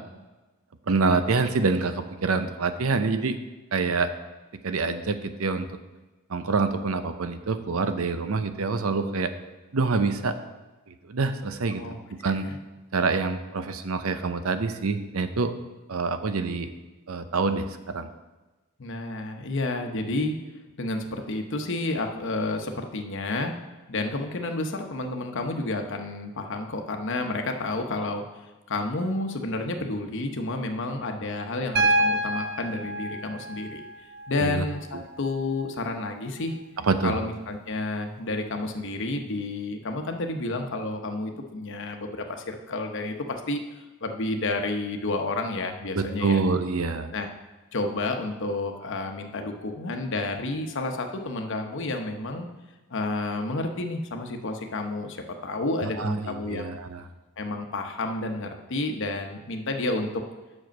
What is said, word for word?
pernah latihan sih dan nggak kepikiran untuk latihan ya, jadi kayak ketika diajak gitu ya untuk nongkrong ataupun apapun itu keluar dari rumah gitu ya, aku selalu kayak, "Duh nggak bisa," gitu, udah selesai gitu. Bukan Oke. cara yang profesional kayak kamu tadi sih, dan itu, eee, aku jadi, eee, tahu deh sekarang. Nah, iya. Jadi dengan seperti itu sih, ak eee, sepertinya dan kemungkinan besar teman-teman kamu juga akan paham kok, karena mereka tahu kalau kamu sebenarnya peduli, cuma memang ada hal yang harus kamu utamakan dari diri kamu sendiri. Bener Dan sih. satu saran lagi sih, Apa tuh? kalau misalnya dari kamu sendiri di kamu kan tadi bilang kalau kamu itu punya beberapa circle dan itu pasti lebih dari dua orang ya biasanya ya? Betul, iya. Nah, coba untuk, eee, minta dukungan dari salah satu teman kamu yang memang, eee, mengerti nih sama situasi kamu. Siapa tahu ada Ah, teman kamu yang iya. memang paham dan ngerti dan minta dia untuk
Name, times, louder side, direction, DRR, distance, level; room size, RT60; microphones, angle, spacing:
voice 1, 0.9-3.4 3.7-4.1 4.6-5.7 6.3-9.3 9.7-10.3 10.9-12.5 12.9-15.5 15.9-16.7 17.1-18.1 34.4-34.6 34.9-35.0 36.8-37.2 46.0-47.1 56.0-57.0, right 4 dB, 85° right, 9 dB, 0.7 m, -26 dB
voice 2, 12.2-12.6 18.8-20.4 20.8-23.5 23.9-28.2 28.7-33.8 34.3-36.6 37.0-46.4 47.1-47.3 47.7-52.5 52.9-56.8 57.4-60.2, left 2 dB, 60° left, 4 dB, 0.9 m, -30 dB
Piano, 31.8-35.8 37.3-37.4, right 1 dB, 55° right, 0.8 m, -28 dB
7.6 x 6.4 x 5.3 m, 1.2 s
head